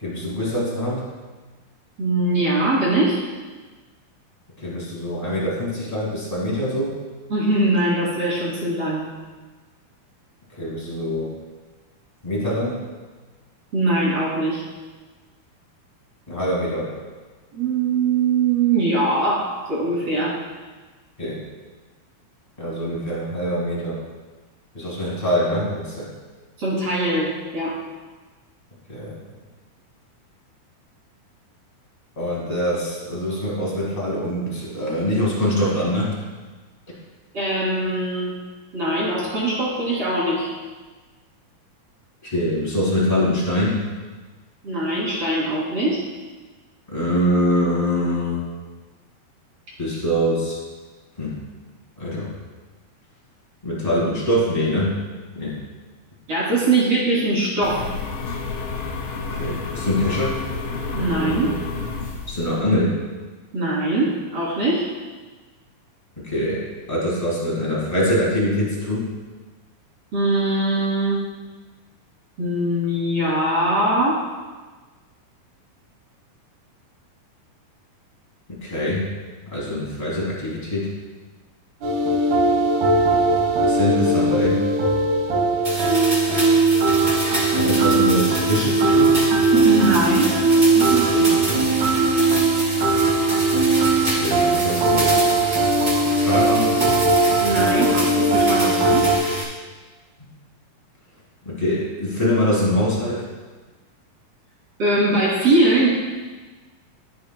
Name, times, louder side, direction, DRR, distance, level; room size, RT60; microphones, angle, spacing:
voice 1, 0.0-1.1 4.6-6.9 10.6-11.3 12.2-12.8 16.3-16.9 21.2-21.4 22.6-24.0 24.7-26.1 28.9-29.2 32.1-36.2 42.2-43.8 46.9-48.4 49.8-50.6 51.2-51.4 52.0-52.3 53.6-55.0 55.3-55.6 59.3-60.3 62.3-63.0 66.2-66.6 66.9-69.1 78.5-79.0 79.5-80.9 83.6-84.6 87.5-89.3 91.1-91.5 94.2-95.3 96.2-97.0 101.4-103.2, equal, 35° left, -5 dB, 0.6 m, -23 dB
voice 2, 2.0-3.2 7.3-9.0 13.7-14.6 17.5-20.4 26.6-27.8 37.3-38.4 38.7-40.5 44.6-46.0 56.3-57.9 60.9-61.6 63.5-64.9 70.1-71.3 72.4-74.2 89.5-90.4 90.7-91.6 97.4-99.0 104.8-105.9, right 2 dB, 45° right, -7 dB, 3.2 m, -21 dB
sound 1, 57.6-62.6, left 4 dB, 80° left, 3.2 m, -30 dB
sound 2, 81.8-99.2, right 3 dB, 80° right, 3.4 m, -19 dB
sound 3, 85.6-99.4, right 1 dB, 15° right, 2.5 m, -28 dB
15.0 x 6.9 x 2.2 m, 1.3 s
omnidirectional pair, 4.4 m